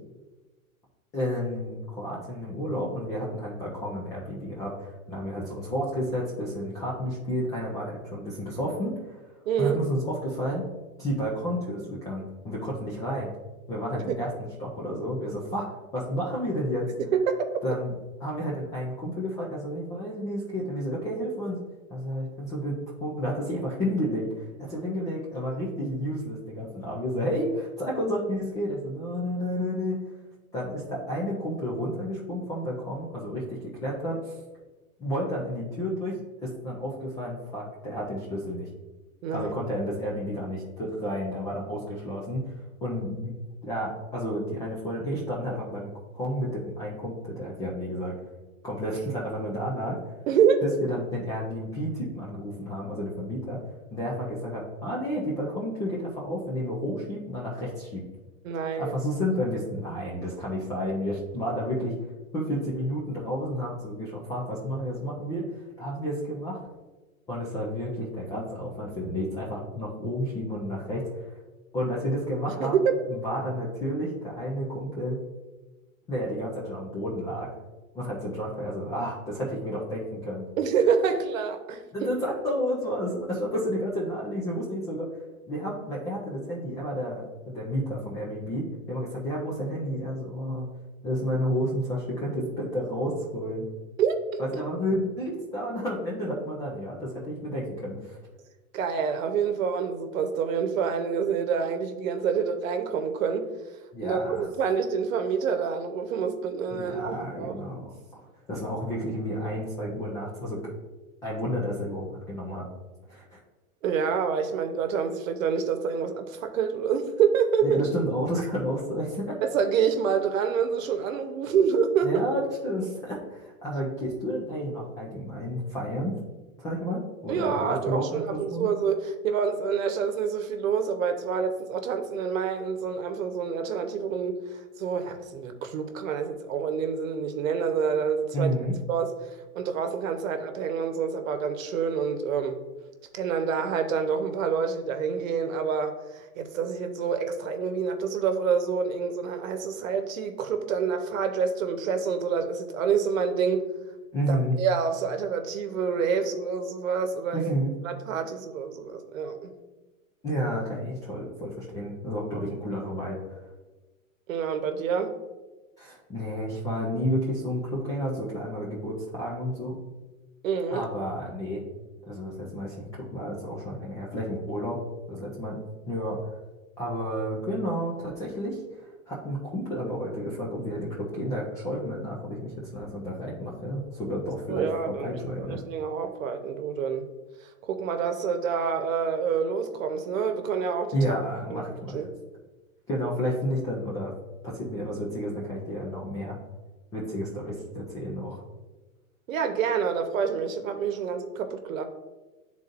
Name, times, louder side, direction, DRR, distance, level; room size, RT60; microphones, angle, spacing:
voice 1, 1.1-9.2 9.6-10.7 11.0-13.3 13.7-15.7 15.9-16.9 17.6-17.9 18.2-21.6 21.9-30.0 30.5-34.3 35.0-38.7 39.3-42.4 42.8-43.3 43.6-48.1 48.6-50.0 50.8-53.6 53.9-58.0 58.8-61.9 62.3-65.5 65.8-66.6 67.3-71.4 71.7-75.2 76.1-77.5 77.9-80.5 81.9-85.1 85.5-90.7 91.0-93.6 94.4-98.2 103.9-104.5 106.7-107.9 108.5-110.6 111.2-112.7 113.1-113.4 117.6-119.4 122.0-126.2 126.6-128.7 138.3-138.7 154.1-154.6 157.3-157.7 160.2-163.2 165.8-169.8 170.7-171.6 172.1-174.8 175.1-175.6 175.9-176.3 176.8-185.6 190.9-192.0 192.9-194.1 194.4-196.3 196.9-198.4, equal, 10° left, -5 dB, 0.3 m, -31 dB
voice 2, 9.5-9.8 14.1-14.2 17.0-17.5 39.2-39.5 50.3-50.6 58.4-59.0 72.5-72.9 80.6-82.1 94.0-94.4 98.7-103.5 104.0-107.6 113.8-117.8 119.4-122.2 127.3-138.5 138.9-139.1 139.5-142.6 143.1-153.7 154.3-157.5 157.8-159.6 164.3-165.1 170.4-170.9 184.5-185.1 185.4-187.1 187.6-191.2 191.5-191.6 191.9-192.1 199.3-201.8, right 6 dB, 70° right, 7 dB, 0.9 m, -27 dB
10.0 x 3.9 x 2.5 m, 1.2 s
hypercardioid pair, 130°, 42 cm